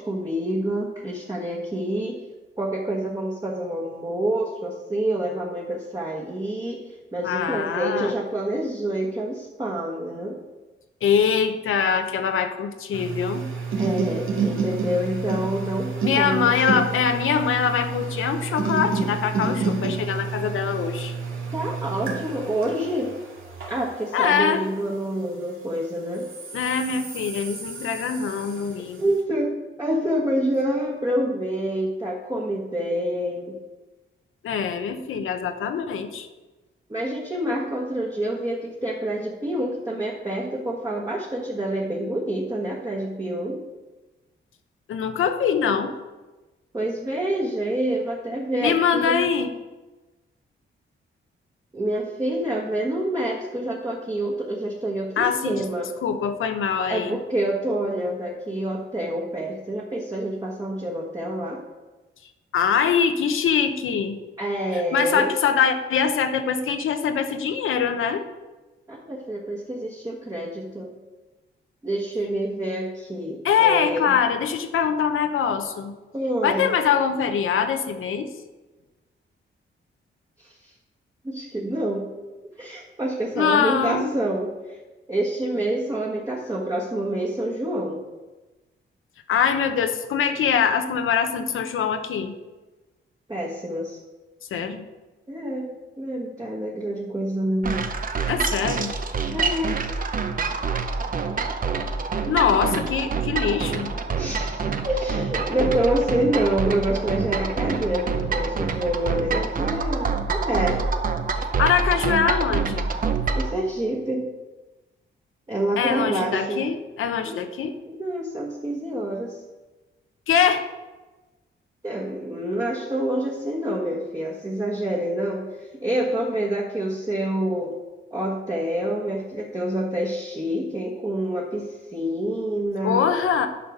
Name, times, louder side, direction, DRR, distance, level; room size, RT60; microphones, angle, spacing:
voice 1, 0.0-2.2 2.6-10.4 13.8-16.8 21.5-23.1 23.7-26.3 29.0-33.6 36.9-43.6 46.7-49.2 51.7-55.9 56.9-61.6 64.4-65.3 68.9-70.9 71.8-74.1 76.1-76.7 80.4-80.7 81.2-82.1 82.6-84.8 85.1-88.0 93.3-94.0 95.3-97.8 99.3-99.8 104.2-110.8 113.3-114.3 115.5-116.6 117.2-117.4 117.9-119.4 121.8-127.7 128.1-133.0, right 1 dB, 20° right, -2 dB, 1.4 m, -27 dB
voice 2, 7.2-8.1 11.0-13.5 16.0-21.1 24.1-24.6 26.5-29.0 34.4-36.3 44.9-45.9 48.6-49.5 55.2-55.6 56.0-57.2 62.5-64.2 64.9-68.2 73.4-75.9 76.4-78.3 83.3-84.1 89.3-92.3 94.5-94.8 98.3-98.9 102.3-103.9 111.6-112.9 115.8-117.7 120.3-120.7 132.8-133.5, left 7 dB, 90° left, 7 dB, 0.9 m, -23 dB
sound 1, 12.9-25.6 26.1-29.0, right 4 dB, 90° right, 2.2 m, -30 dB
sound 2, 97.6-113.5, right 4 dB, 45° right, 0.8 m, -26 dB
10.0 x 5.8 x 5.1 m, 1.1 s
cardioid pair, 110°, 20 cm